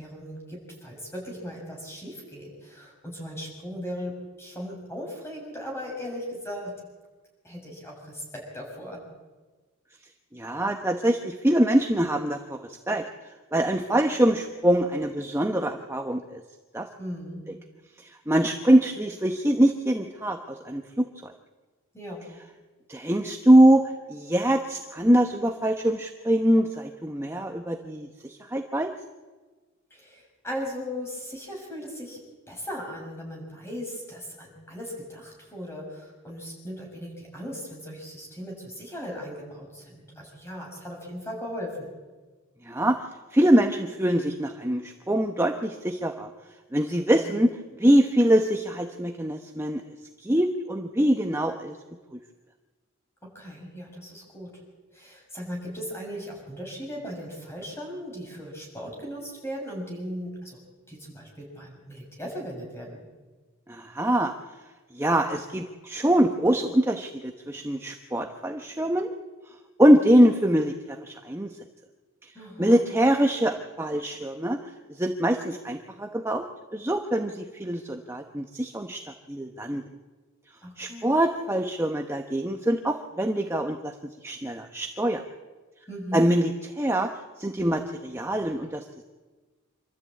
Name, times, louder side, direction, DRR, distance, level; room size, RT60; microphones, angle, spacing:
voice 1, 0.0-6.8 7.4-9.0 17.0-17.4 21.9-22.2 29.9-32.2 32.5-41.9 47.1-47.3 53.2-54.6 54.9-60.6 60.9-63.0 72.3-72.8 80.6-81.1 85.9-86.3, equal, 10° left, -1 dB, 6.3 m, -38 dB
voice 2, 10.3-13.1 13.5-16.4 16.7-16.9 18.0-21.3 22.9-23.8 24.1-28.9 42.6-43.0 43.3-46.3 46.7-49.8 50.2-51.8 52.1-52.2 63.7-64.3 64.9-69.1 69.8-71.6 72.2-72.3 72.6-76.4 76.7-79.8 80.8-83.9 84.2-85.2 86.1-87.1 87.4-89.0, right 1 dB, 10° right, 3 dB, 1.0 m, -24 dB
26.5 x 13.5 x 8.6 m, 1.3 s
head